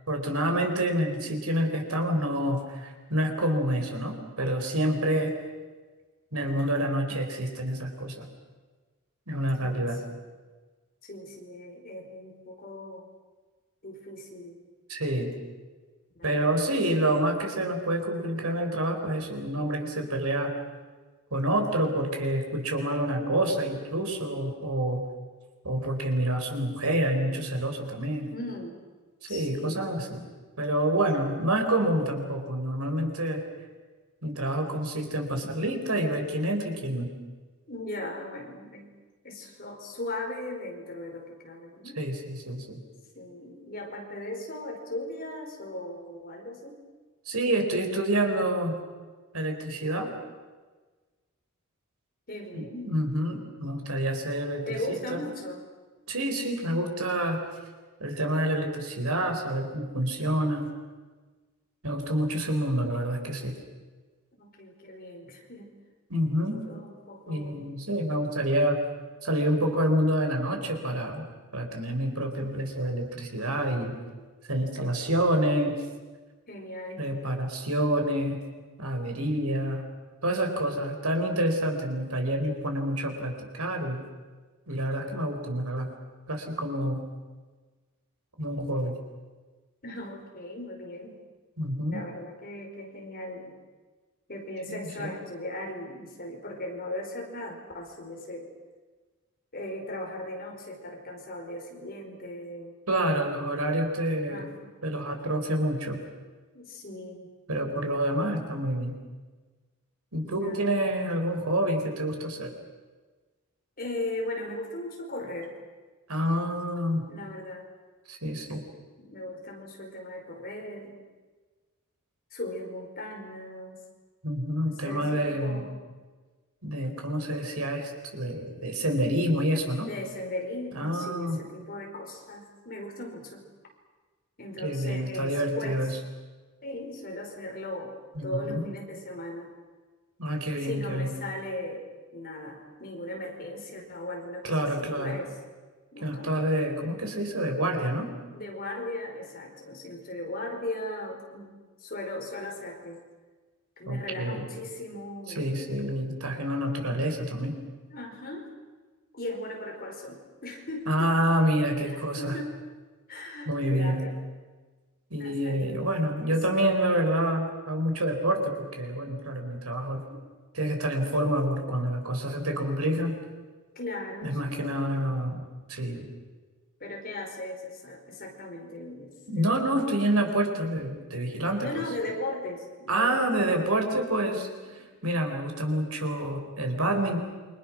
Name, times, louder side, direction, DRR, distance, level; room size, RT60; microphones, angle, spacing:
voice 1, 0.1-5.4 6.3-8.2 9.3-10.0 14.9-15.3 16.2-20.5 21.3-25.0 25.6-28.3 29.2-30.2 30.6-33.4 34.2-37.1 42.0-42.8 47.3-48.8 49.3-50.1 52.5-54.8 55.1-55.2 56.1-57.5 58.0-60.7 61.8-63.5 66.1-66.6 67.3-68.9 69.2-71.2 71.5-74.0 74.5-75.8 77.0-78.4 78.8-79.8 80.2-84.0 84.7-85.9 86.3-87.0 88.4-89.0 91.6-92.0 94.7-95.1 102.9-104.4 104.8-106.0 107.5-109.0 110.1-112.5 116.1-117.1 118.1-118.6 124.2-125.6 126.6-129.9 130.7-131.4 134.6-135.9 138.2-138.7 140.2-141.1 144.4-145.1 146.0-148.1 153.9-154.4 155.3-157.6 160.9-162.4 163.5-164.0 165.1-170.0 170.5-173.2 174.2-175.4 175.7-176.1 179.3-181.7 182.9-187.2, right 1 dB, 90° right, 4 dB, 4.5 m, -28 dB
voice 2, 9.6-10.2 11.0-13.1 13.8-14.5 16.2-16.8 28.3-28.7 29.3-29.8 37.7-38.9 39.2-42.0 43.1-46.8 52.3-52.9 54.7-55.6 64.4-65.7 66.4-67.6 76.5-77.0 89.8-91.2 91.9-93.5 94.3-98.5 99.5-102.7 104.3-104.7 106.5-107.3 107.6-107.8 110.2-110.6 112.1-112.2 113.8-115.6 117.1-117.7 119.0-121.0 122.3-123.8 124.7-125.8 129.8-133.4 134.4-135.9 136.6-138.0 138.2-139.5 140.6-141.9 142.1-145.3 145.9-146.3 148.3-153.0 153.8-155.8 157.9-158.5 159.1-161.2 162.2-162.6 163.1-164.2 165.2-166.4 173.7-175.1 176.8-179.1 179.3-179.9 181.6-183.7 184.6-184.9, left 1 dB, 45° left, 1 dB, 5.0 m, -38 dB
28.5 x 25.0 x 6.3 m, 1.3 s
head